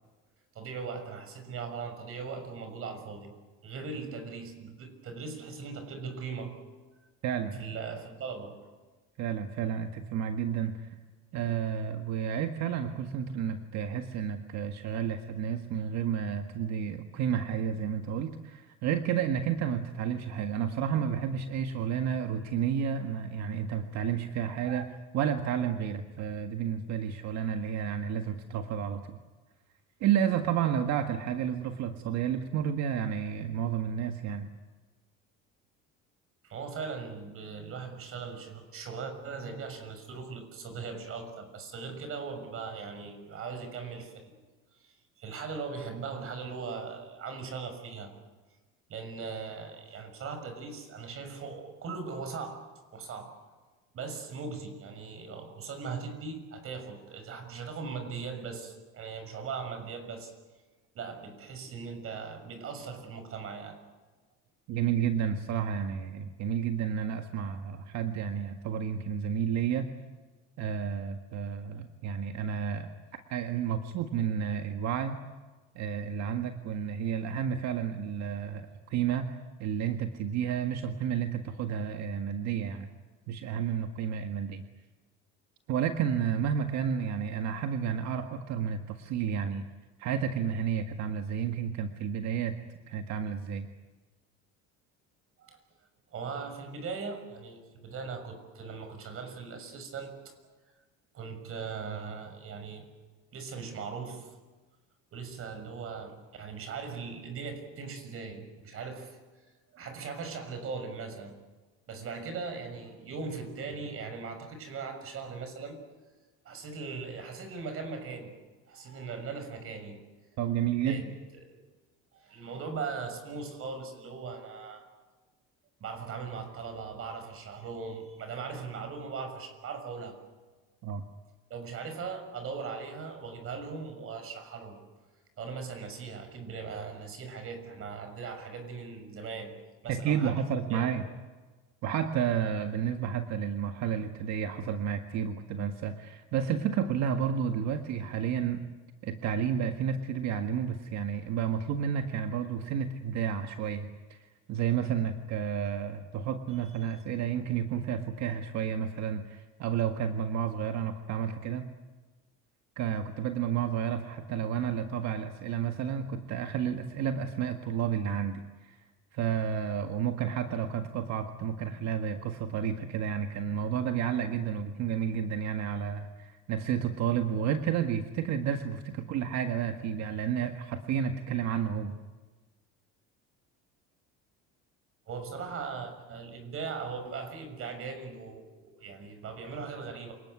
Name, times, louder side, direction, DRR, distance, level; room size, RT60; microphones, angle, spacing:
voice 1, 0.5-3.3 3.6-6.6 7.6-8.6 36.4-44.3 44.8-48.1 48.9-52.7 52.9-53.4 53.9-60.3 60.9-63.8 95.4-95.6 96.1-100.2 101.1-102.9 103.3-104.4 105.1-109.2 109.7-111.4 111.9-115.8 116.4-118.4 118.7-120.0 120.8-121.1 121.5-121.6 122.1-124.9 125.8-130.2 131.5-134.8 135.4-139.6 139.8-140.4 140.7-141.0 185.1-190.1, right 5 dB, 45° right, 7 dB, 6.3 m, -39 dB
voice 2, 7.2-7.6 9.2-10.9 11.3-29.2 30.0-34.5 64.7-69.9 70.6-75.2 75.7-79.3 79.6-82.9 83.3-84.6 85.7-89.6 90.0-92.6 92.9-93.7 120.4-121.0 130.8-131.0 139.9-141.0 141.8-148.6 149.0-154.2 154.5-161.7 162.8-168.8 169.1-182.0, right 8 dB, 65° right, 6 dB, 1.7 m, -31 dB
28.0 x 19.0 x 9.6 m, 1.2 s
cardioid pair, 130°, 30 cm